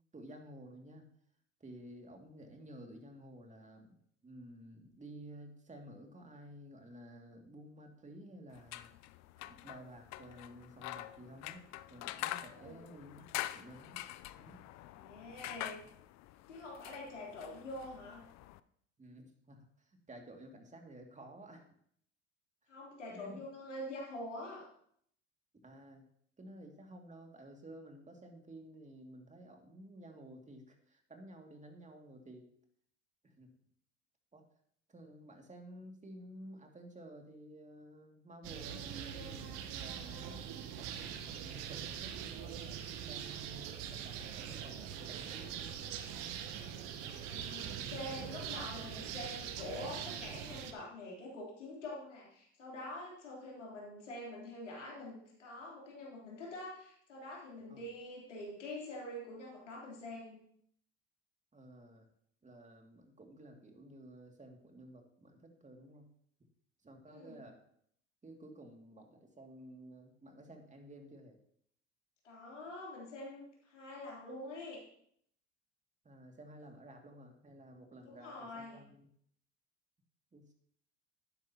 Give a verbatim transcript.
Tuổi giang hồ rồi nha. Thì ổng sẽ nhờ tuổi giang hồ là ừm, đi xem ở có ai gọi là buôn ma túy hay là bài bạc rồi sòng bạc gì không, rồi sẽ chứ không phải đang trà trộn vô hả? Ừ. Trà trộn vô cảnh sát thì khó quá. Không, trà trộn vô giang hồ á. À, cái đó thì chắc không đâu, tại hồi xưa mình có xem phim thì mình thấy ổng giang hồ thì đánh nhau đi đánh nhau rồi thì Ủa, thường bạn xem phim adventure thì uh, Marvel xem lúc đầu mình xem của tất cả nhân vật thì cái cuộc chiến chung nè, sau đó sau khi mà mình xem mình theo dõi mình có một cái nhân vật mình thích á, sau đó thì mình ờ, đi tìm cái series của nhân vật đó mình xem. ờ, là mình cũng là kiểu như xem của nhân vật bạn thích thôi đúng không? Xong có cái Ừ, là cái cuối cùng bạn lại xem, bạn có xem Endgame chưa hề? có, mình xem hai lần luôn ấy. À, xem hai lần ở rạp luôn à hay là một lần Đúng rạp rồi xong rồi, coi?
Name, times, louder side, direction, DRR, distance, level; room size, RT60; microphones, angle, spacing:
voice 1, 0.1-1.1 1.6-4.0 4.2-8.9 9.4-11.6 11.9-13.3 13.5-14.6 19.0-21.7 23.1-23.4 25.6-26.1 26.4-32.5 33.2-33.5 34.3-34.4 34.9-45.6 57.7-57.8 61.5-62.1 62.4-66.1 66.8-67.6 68.2-71.4 76.0-79.1 80.3-80.5, right 1 dB, 20° right, 3 dB, 2.3 m, -53 dB
sound 1, 8.5-18.6, left 15 dB, 50° left, 0.5 m, -45 dB
voice 2, 12.5-13.0 14.9-15.8 16.5-18.2 22.7-24.6 47.2-60.4 67.1-67.4 72.2-74.8 78.1-78.8, left 1 dB, 90° left, -3 dB, 3.4 m, -46 dB
sound 2, 38.4-50.7, right 8 dB, 60° right, 1.2 m, -43 dB
12.0 x 9.6 x 2.9 m, 0.66 s
hypercardioid pair, 65°, 35 cm